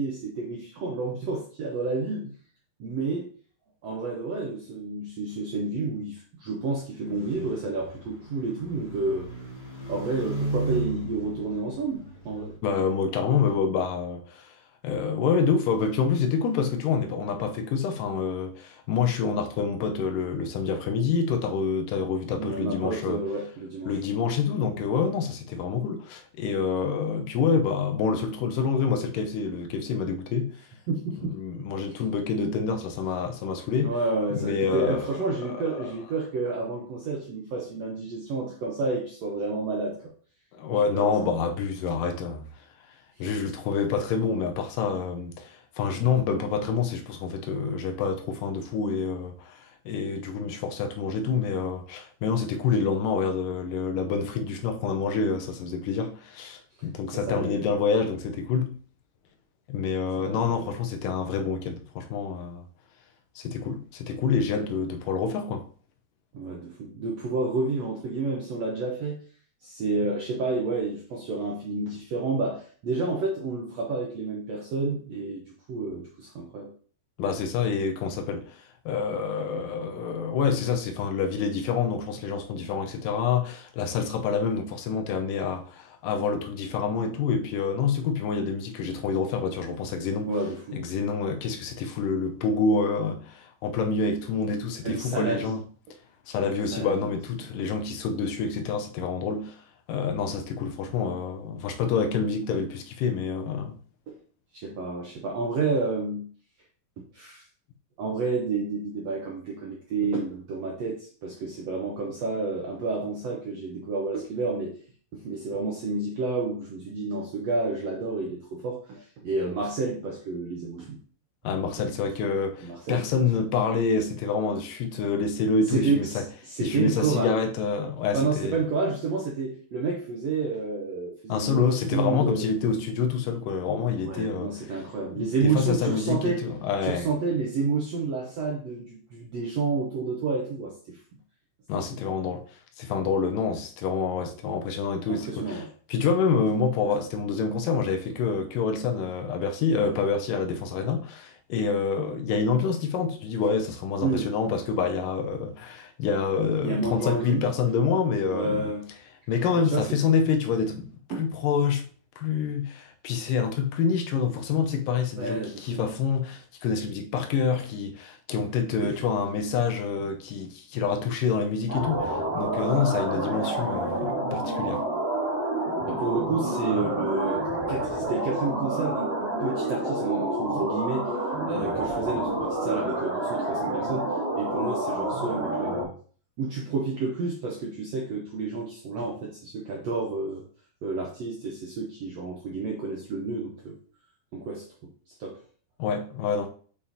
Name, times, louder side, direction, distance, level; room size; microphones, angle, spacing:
voice 1, 0.0-2.4 2.8-3.3 3.8-9.3 9.9-12.6 22.3-24.0 30.9-32.0 33.8-40.1 40.7-41.3 43.2-43.3 57.1-57.8 60.2-60.8 66.3-69.2 69.6-76.7 90.3-90.8 94.8-95.6 96.7-97.1 104.1-104.2 104.5-106.3 107.0-107.4 108.0-114.8 115.1-121.0 121.8-121.9 122.6-123.2 125.7-127.4 128.1-132.5 134.0-136.4 136.8-141.0 141.7-141.9 145.1-145.7 154.0-154.3 156.6-157.5 158.3-158.9 159.5-160.0 161.1-161.3 165.2-165.8 168.8-169.1 175.8-179.1 179.4-181.1 181.4-184.1 184.3-185.9 186.4-190.4 190.8-193.8 194.3-195.4, right 3 dB, 80° right, 1.5 m, -30 dB
sound 1, 7.1-12.6, right 2 dB, 35° left, 2.2 m, -35 dB
voice 2, 12.6-14.6 14.8-23.2 23.9-30.5 31.2-33.9 34.3-35.9 40.5-42.5 43.2-58.7 59.7-62.6 63.4-65.6 77.2-78.5 78.9-90.3 90.7-95.6 96.3-99.6 99.9-103.8 121.4-126.3 126.6-128.6 131.3-134.8 135.4-137.1 141.7-142.4 142.8-145.6 145.9-158.7 159.3-161.9 162.2-174.8 195.8-196.5, left 5 dB, 75° left, 2.2 m, -27 dB
sound 2, 171.7-185.8, right 1 dB, 50° right, 0.7 m, -29 dB
7.2 x 5.0 x 2.8 m
omnidirectional pair, 4.4 m